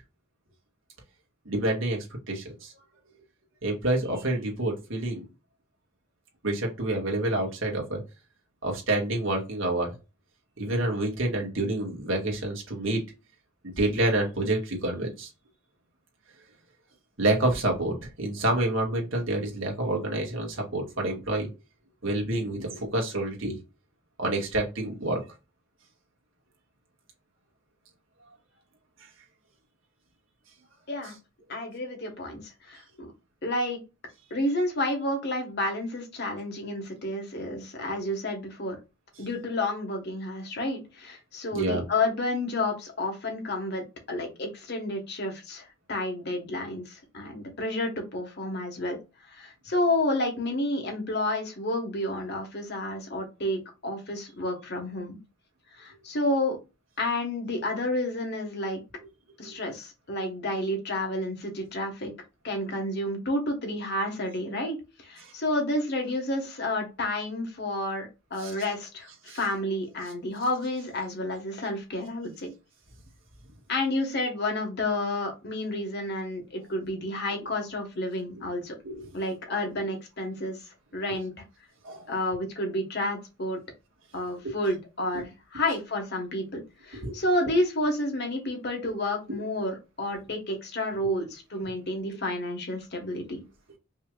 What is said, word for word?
demanding expectations. Employees often report feeling pressure to be available outside of a of standing working hour, even on weekend and during vacations to meet deadline and project requirements. Lack of support. In some environmental, there is lack of organizational support for employee well-being with a focus solely on extracting work. Yeah, I agree with your points. W- Like, reasons why work life balance is challenging in cities is, as you said before, due to long working hours, right? So, the Yeah, urban jobs often come with uh, like extended shifts, tight deadlines, and the pressure to perform as well. So, like many employees work beyond office hours or take office work from home. So, and the other reason is like stress, like daily travel and city traffic can consume two to three hours a day, right? So, this reduces uh, time for uh, rest, family, and the hobbies as well as the self care, I would say. And you said one of the main reason, and it could be the high cost of living also, like urban expenses, rent, uh, which could be transport, uh, food, or high for some people. So, this forces many people to work more or take extra roles to maintain the financial stability.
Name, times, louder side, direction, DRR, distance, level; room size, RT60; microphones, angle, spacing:
voice 1, 1.5-2.7 3.6-5.2 6.4-8.0 8.6-9.9 10.6-13.0 13.6-15.3 17.2-21.5 22.0-23.6 24.2-25.2 41.5-41.8 59.4-59.6 68.4-68.5 69.3-69.4 77.4-77.5 78.8-79.1 81.1-81.2 81.8-82.0 84.4-84.5 86.9-87.2 91.0-91.1, right 1 dB, 75° right, 0 dB, 1.8 m, -28 dB
voice 2, 31.5-33.1 33.4-33.8 34.3-38.8 39.2-49.0 49.3-55.2 55.7-56.6 57.0-58.8 59.4-62.1 62.4-72.5 73.7-78.7 79.1-80.6 80.9-81.3 82.1-83.6 84.1-93.4, left 1 dB, 55° left, 3 dB, 1.6 m, -30 dB
5.4 x 3.1 x 2.4 m, 0.27 s
head